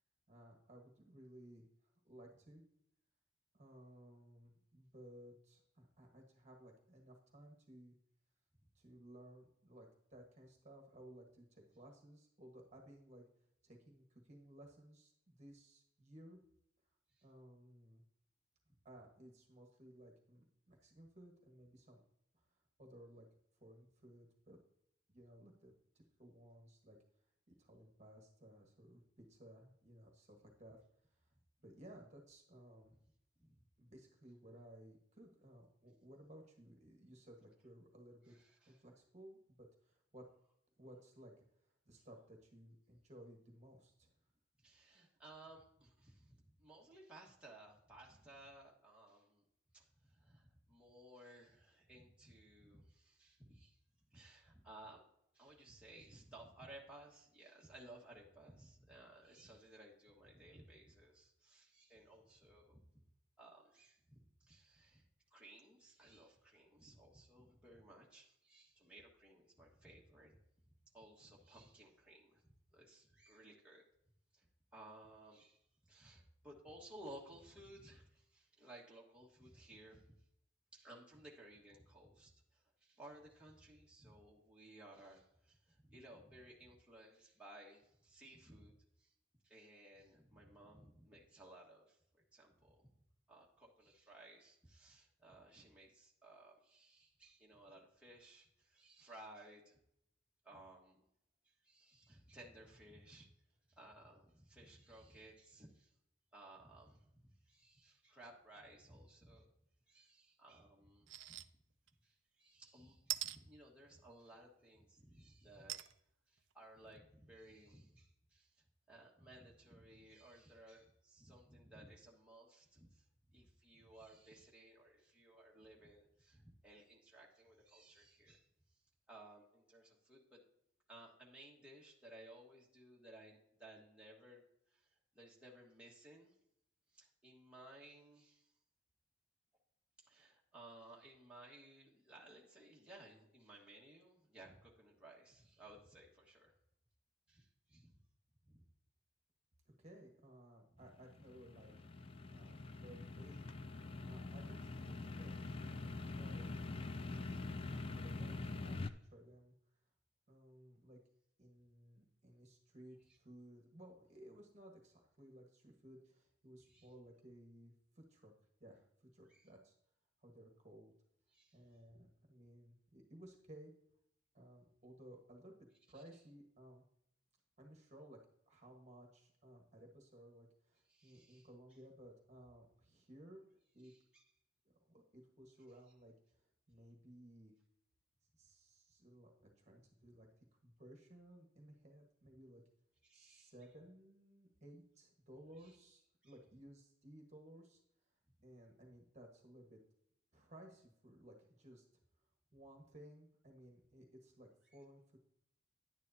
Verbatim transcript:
Uh, I would really like to, um, but I, I I to have like enough time to to learn like that kind of stuff. I would like to take classes, although I've been like taking cooking lessons this year. Um, uh, it's mostly like M- Mexican food and maybe some other like foreign food, but you know, like the typical ones like Italian pasta, sort of pizza, you know, stuff like that. But yeah, that's um, basically what I cook. Uh, wh- what about you? You said like you're a little bit inflexible, but what what's like the stuff that you enjoy the most? Um, Mostly pasta. Pasta. Um, more into uh, how would you say stuffed arepas? Yes, I love arepas. Uh, it's something that I do on a daily basis, and also um, creams. I love creams also very much. Tomato cream is my favorite. Also, pumpkin cream is really good. Um, but also local food, like local food here. I'm from the Caribbean coast part of the country, so we are, you know, very influenced by seafood. And my mom makes a lot of, for example, uh, coconut fries. Uh, she makes, um, you know, a lot of fish, fried, um, tender fish, uh, fish croquettes, um, crab rice also. Um, um, you know, there's a lot of things that are like very uh, mandatory, or that are something that is a must if you are visiting or if you are living and interacting with the culture here, um, in terms of food. But uh, a main dish that I always do, that I that never that is never missing in my uh in my uh, let's say, yeah, in, in my menu, yeah, coconut rice, I would say for sure. Okay, uh, I I've never like uh, heard of it. Uh, I've been thinking like uh, I don't know if I should try them. Um, like in any street food. Well, it was not exactly like street food. It was more like a food truck. Yeah, food truck. That's how they're called. And I mean, it, it was okay. Um, although a little bit pricey. Um, I'm not sure like how much uh, arepas are like in, in Colombia, but uh, here it well, it was around like maybe s- I'm trying to do like the conversion in my head, maybe like seven, eight dollars, like U S D dollars, and I mean that's a little bit pricey for like just one thing. I mean, i- it's like foreign food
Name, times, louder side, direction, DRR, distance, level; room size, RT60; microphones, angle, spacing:
voice 1, 0.3-2.6 3.5-7.9 8.7-13.3 13.6-16.4 17.2-18.0 18.8-22.0 22.3-23.3 23.5-24.6 25.1-27.0 27.5-31.3 31.6-32.9 33.8-38.3 38.6-40.3 40.8-41.4 41.6-44.1 149.6-151.9 152.3-153.3 153.6-153.8 154.0-156.5 157.0-159.5 160.3-161.0 161.4-168.3 168.6-169.8 170.2-170.9 171.5-173.7 174.3-175.5 175.9-176.8 177.6-178.2 178.5-183.4 183.7-183.9 184.6-187.5 188.4-192.6 193.1-197.8 198.4-199.8 200.3-201.9 202.5-205.2, right 1 dB, 35° right, 2 dB, 1.3 m, -59 dB
voice 2, 38.3-38.7 44.6-49.4 49.7-53.8 54.1-55.0 55.3-63.0 63.4-65.0 65.3-70.4 70.9-72.4 72.7-73.8 74.3-80.2 80.7-89.1 89.4-92.9 93.3-99.8 100.4-101.0 101.4-103.3 103.7-105.9 106.3-109.5 109.9-111.4 112.0-115.9 116.3-123.0 123.3-128.4 129.1-130.4 130.9-134.4 134.7-136.3 136.9-138.5 140.1-146.5 147.3-147.9 148.4-148.6 150.7-150.8 166.6-166.9 169.3-169.5 171.3-171.6 175.9-176.0 180.9-181.5 183.8-184.2 193.0-193.5 195.6-195.8 196.2-196.3, right 1 dB, 5° right, -4 dB, 1.5 m, -59 dB
sound 1, 111.1-111.4 111.9-112.0 113.1-113.4 115.7-115.9 116.5-116.6 116.8-116.9, right 13 dB, 75° right, 0.4 m, -41 dB
sound 2, 150.9-158.9, left 3 dB, 30° left, 0.4 m, -45 dB
10.5 x 9.5 x 2.7 m, 0.74 s
head